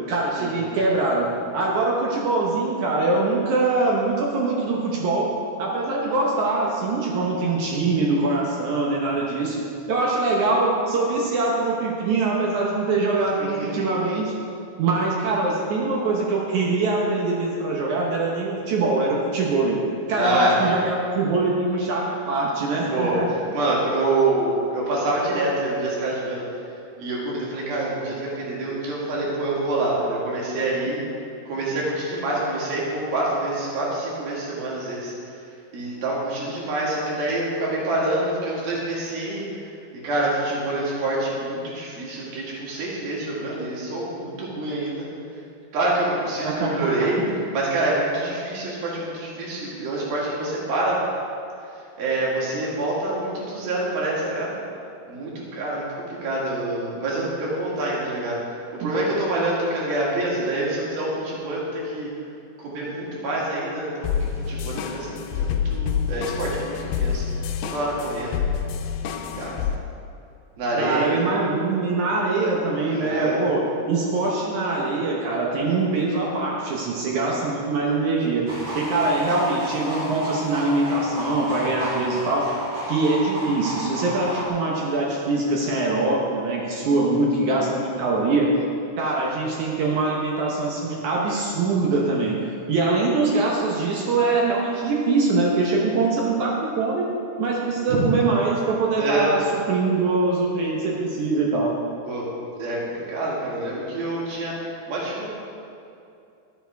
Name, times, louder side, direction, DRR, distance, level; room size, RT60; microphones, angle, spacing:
voice 1, 0.1-5.3 5.6-9.6 9.9-14.3 14.8-19.8 20.1-23.3 46.4-47.4 58.8-58.9 70.8-82.5 82.9-88.5 89.0-92.4 92.7-97.1 97.4-101.8, right 3 dB, 65° right, -3 dB, 2.1 m, -23 dB
voice 2, 20.1-20.5 22.9-23.2 23.5-26.4 27.0-31.0 31.5-35.1 35.7-39.4 40.0-45.1 45.7-47.1 47.5-51.0 52.0-54.6 55.1-55.9 56.2-58.4 58.8-62.1 62.6-64.1 64.5-67.3 67.6-68.4 69.4-69.5 70.6-71.2 72.9-73.4 97.9-98.0 99.0-99.3 102.1-102.2 102.6-104.5 104.9-105.3, right 2 dB, 85° right, -5 dB, 4.0 m, -26 dB
sound 1, 64.0-69.8, left 7 dB, 85° left, 2.3 m, -27 dB
sound 2, 78.5-84.5, equal, 45° right, 3.1 m, -32 dB
12.5 x 7.0 x 4.6 m, 2.6 s
omnidirectional pair, 4.2 m